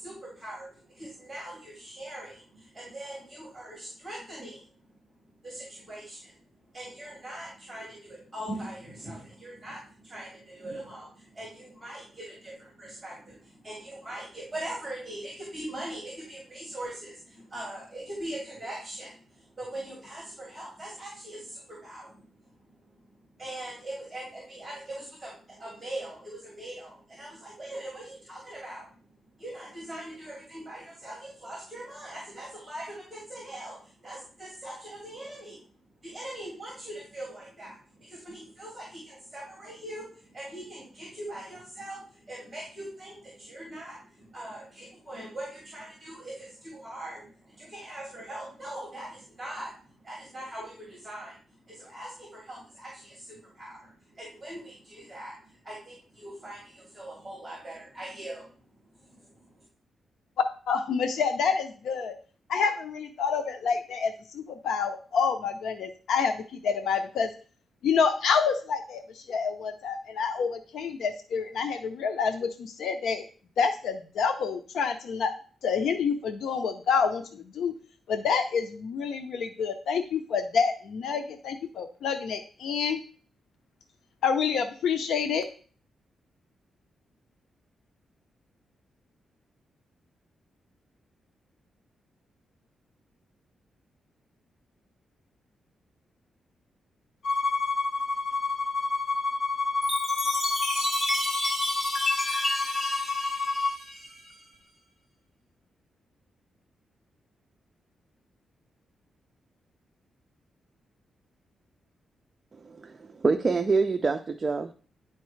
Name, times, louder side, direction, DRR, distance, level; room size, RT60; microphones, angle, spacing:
voice 1, 0.0-29.0 29.4-35.7 36.0-51.3 51.6-58.5 58.9-59.6, right 1 dB, 5° right, -6 dB, 3.0 m, -42 dB
voice 2, 60.7-62.2 62.5-67.3 67.8-73.2 73.6-75.3 75.6-77.7 78.1-83.0 84.2-85.4, left 6 dB, 85° left, 6 dB, 0.6 m, -28 dB
Bowed string instrument, 97.2-103.8, left 4 dB, 60° left, 1.9 m, -29 dB
Chime, 99.8-104.4, left 1 dB, 25° left, 1.3 m, -31 dB
voice 3, 112.6-114.7, right 4 dB, 30° right, 6 dB, 0.4 m, -26 dB
10.5 x 4.5 x 3.2 m, 0.41 s
wide cardioid pair, 165°, 0 cm